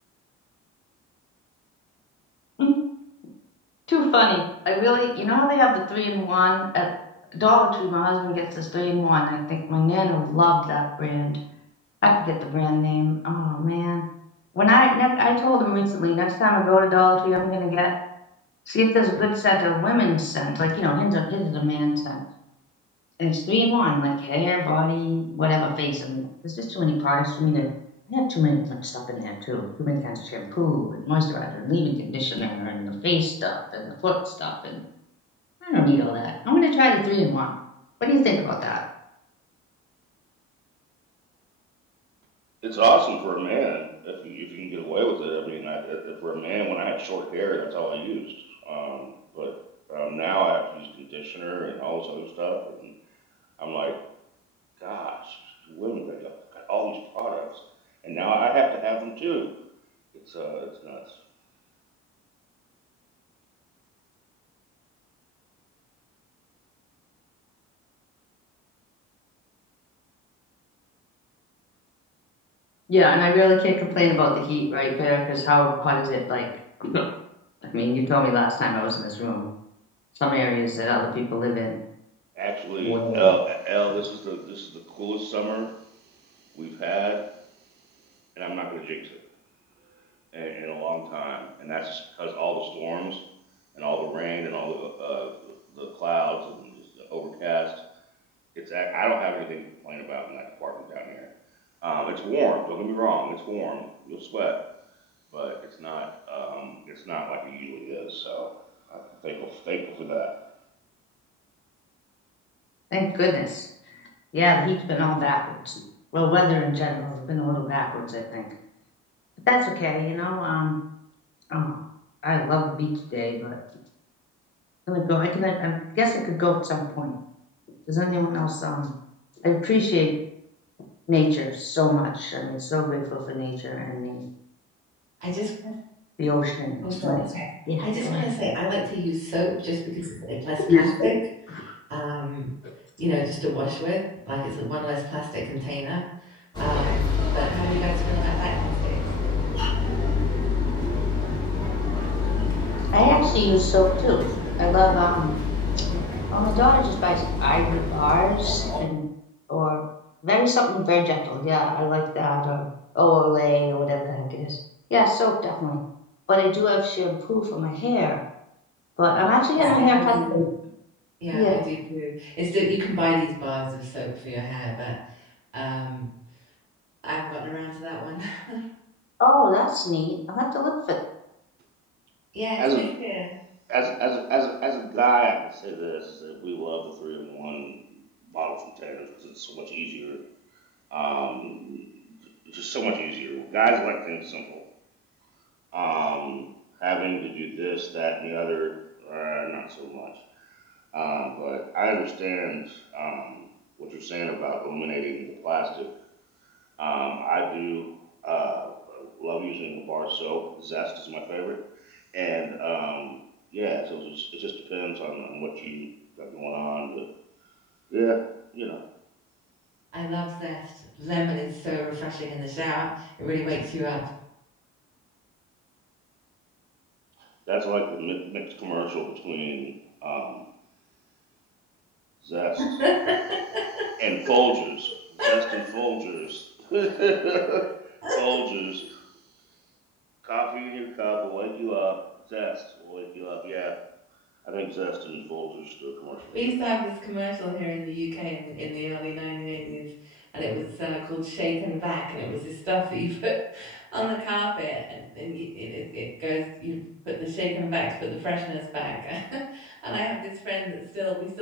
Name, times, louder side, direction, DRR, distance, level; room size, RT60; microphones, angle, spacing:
voice 1, 3.9-6.9 7.3-11.4 12.0-14.0 14.5-17.9 18.7-22.2 23.2-27.7 28.1-34.8 35.6-37.5 38.0-38.8 72.9-76.5 76.8-77.0 77.6-79.5 80.2-81.8 82.8-83.3 112.9-113.7 114.3-115.7 116.1-118.5 119.5-120.8 121.5-121.8 122.2-123.6 124.9-127.1 127.9-128.9 129.4-130.1 131.1-134.2 136.2-137.2 137.7-138.3 140.7-141.1 152.9-154.3 154.6-155.4 156.3-159.1 159.5-159.8 160.2-162.7 162.9-164.6 164.9-165.8 166.3-168.2 169.0-170.5 171.3-171.6 179.2-180.7, left 2 dB, 35° left, 0 dB, 0.7 m, -22 dB
voice 2, 42.6-49.6 49.9-52.9 53.6-54.0 54.8-57.6 58.0-59.5 60.3-61.2 82.4-85.7 86.5-87.3 88.4-89.2 90.3-93.2 93.8-97.7 98.7-101.3 101.8-104.6 105.3-108.5 108.9-110.3 182.6-182.9 183.7-187.8 188.3-190.2 190.9-191.9 192.5-194.6 195.7-196.5 196.8-198.8 199.0-200.1 200.9-203.5 203.8-205.9 206.8-207.9 208.2-211.6 211.9-213.2 213.5-215.9 216.2-217.1 217.9-218.8 227.5-229.8 230.0-230.4 232.2-232.6 234.0-235.0 235.3-237.7 238.2-239.0 240.2-242.0 242.3-243.8 244.4-246.4, right 4 dB, 30° right, 4 dB, 0.4 m, -28 dB
voice 3, 135.2-135.7 136.8-137.4 137.8-141.2 141.6-142.5 143.0-149.0 169.6-170.4 171.2-176.1 177.0-178.6 182.3-183.3 219.9-220.6 221.0-224.0 232.6-233.9 235.2-235.5 238.0-238.2 246.2-256.8 257.0-261.4, left 1 dB, 90° right, -6 dB, 1.1 m, -29 dB
sound 1, 146.5-158.8, left 4 dB, 15° left, 1.1 m, -26 dB
3.1 x 2.0 x 2.4 m, 0.77 s
hypercardioid pair, 50°, 33 cm